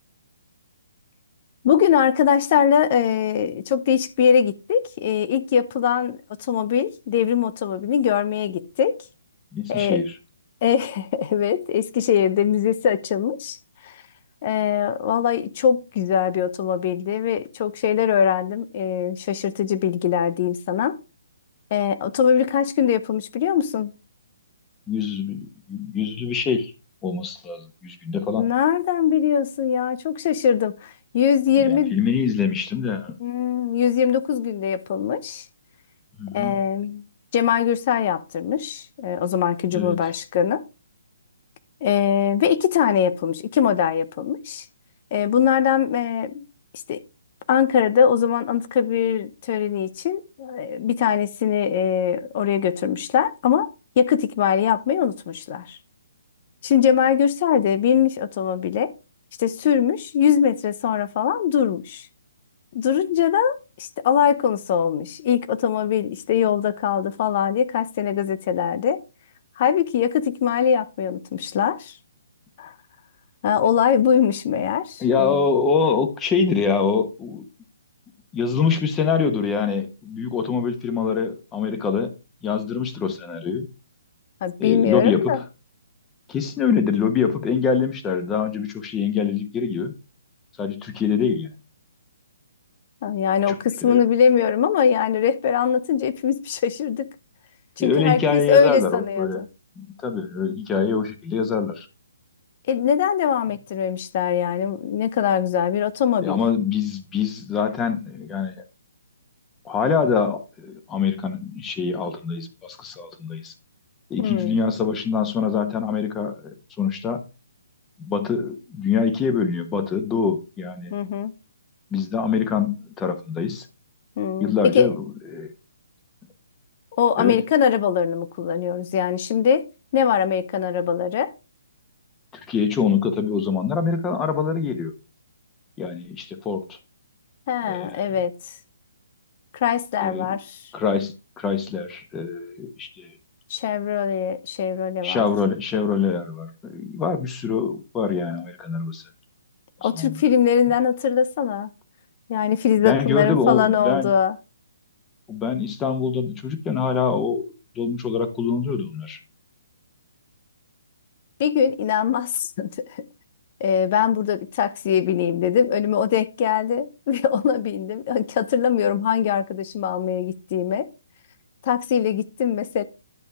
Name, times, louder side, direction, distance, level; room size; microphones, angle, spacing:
voice 1, 1.6-9.0 9.7-10.0 10.6-13.6 13.8-14.0 14.4-21.0 21.7-23.9 28.4-32.0 33.2-35.5 36.3-37.0 37.3-40.6 41.8-44.7 45.1-46.5 46.9-47.0 47.5-53.7 54.0-55.8 56.6-58.9 59.4-62.1 62.7-69.0 69.6-72.0 72.6-72.7 73.4-75.5 84.4-85.4 93.0-97.1 97.8-99.5 102.7-106.4 114.2-114.6 120.9-121.3 124.2-124.9 126.9-129.6 129.9-131.3 137.5-138.5 139.5-140.6 143.5-145.2 149.8-151.7 152.3-154.4 161.4-163.0 163.6-170.9 171.6-172.8, left 8 dB, 40° left, 0.7 m, -21 dB
voice 2, 9.5-10.0 24.9-26.7 27.0-28.4 31.7-33.1 36.2-36.5 39.7-40.0 75.0-77.4 78.3-82.1 82.4-83.7 84.6-85.3 86.3-89.9 90.6-91.5 93.5-93.6 93.8-94.0 97.8-99.4 99.8-101.9 106.2-108.6 109.6-113.5 114.1-117.2 118.0-120.9 121.9-123.6 124.4-125.0 125.3-125.5 127.2-127.4 132.5-134.9 135.8-136.8 137.7-137.9 140.0-140.3 140.7-143.1 145.0-149.0 149.8-150.2 152.8-154.1 155.3-157.4 157.7-159.2, left 6 dB, 15° left, 1.2 m, -24 dB
11.0 x 5.3 x 3.6 m
hypercardioid pair, 140°, 0 cm